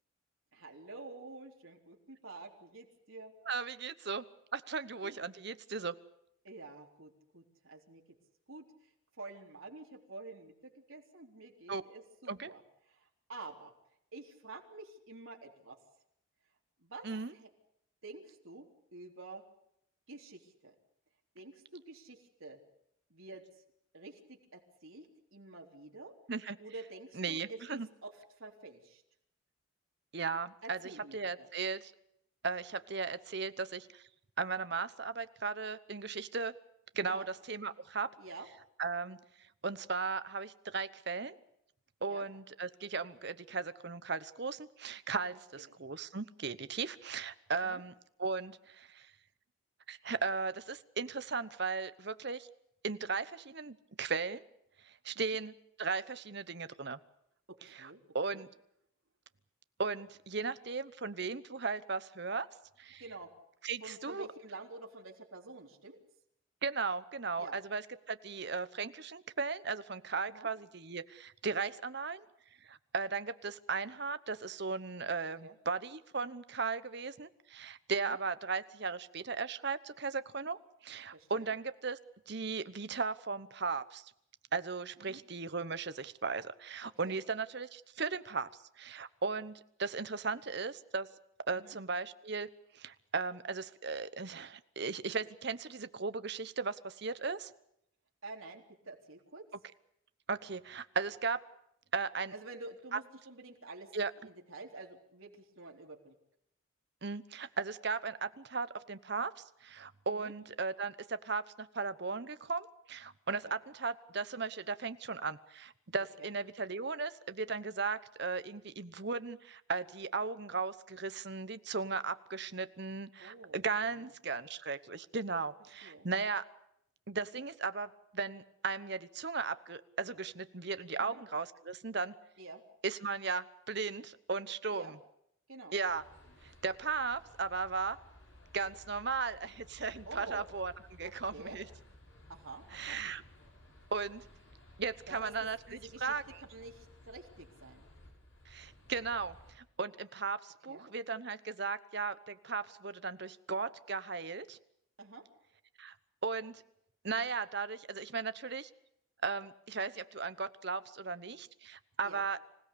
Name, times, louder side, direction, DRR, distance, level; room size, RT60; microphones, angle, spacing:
voice 1, 0.5-3.3 5.0-5.2 6.4-8.0 8.5-13.7 14.1-15.8 16.8-17.1 17.3-17.5 18.0-18.7 18.9-19.4 20.1-20.7 21.3-22.6 23.1-23.4 23.9-25.1 25.3-26.1 26.6-28.1 28.4-29.0 30.6-31.5 37.0-37.3 38.2-38.5 42.0-42.3 45.6-45.7 47.6-47.8 55.1-55.4 57.5-58.0 58.3-58.4 63.0-63.3 63.8-66.0 67.4-67.6 70.3-70.5 75.4-75.6 78.0-78.2 81.1-81.5 85.0-85.2 87.0-87.2 91.5-91.8 98.2-99.4 102.3-103.9 104.2-106.2 110.1-110.3 113.4-113.6 116.2-116.3 123.2-123.6 123.9-124.1 125.8-126.1 131.0-131.2 132.4-132.6 134.7-134.9 135.5-135.7 140.1-140.4 141.0-141.6 142.3-143.0 145.1-146.2 146.5-147.9 150.7-150.9 155.0-155.2 162.0-162.3, right 3 dB, 80° right, 2 dB, 3.8 m, -49 dB
voice 2, 3.5-4.2 4.5-5.9 11.7-11.8 12.3-12.5 17.0-17.3 26.3-26.6 27.2-27.9 30.1-30.8 31.1-31.8 32.4-34.0 34.4-36.5 36.9-38.1 38.8-39.2 39.6-41.3 42.0-47.9 48.2-49.1 49.9-52.5 52.8-54.4 54.8-57.0 57.7-57.9 58.1-58.5 59.8-62.5 62.8-63.0 63.6-64.3 66.6-67.8 68.1-72.2 72.6-80.6 80.8-82.0 82.3-84.0 84.5-88.5 88.8-91.1 91.5-92.5 92.7-97.5 100.3-101.4 101.9-102.3 102.9-103.0 103.9-104.1 107.0-126.4 127.1-132.1 132.8-135.0 135.7-136.0 136.4-138.0 138.5-141.6 142.7-143.2 143.9-144.2 144.8-145.6 146.0-146.4 148.5-154.6 155.8-155.9 156.2-156.6 157.0-158.7 159.2-162.4, right 4 dB, 55° right, 13 dB, 1.0 m, -36 dB
sound 1, 135.9-149.5, left 1 dB, 70° left, 7.1 m, -58 dB
26.0 x 17.0 x 8.5 m, 0.75 s
head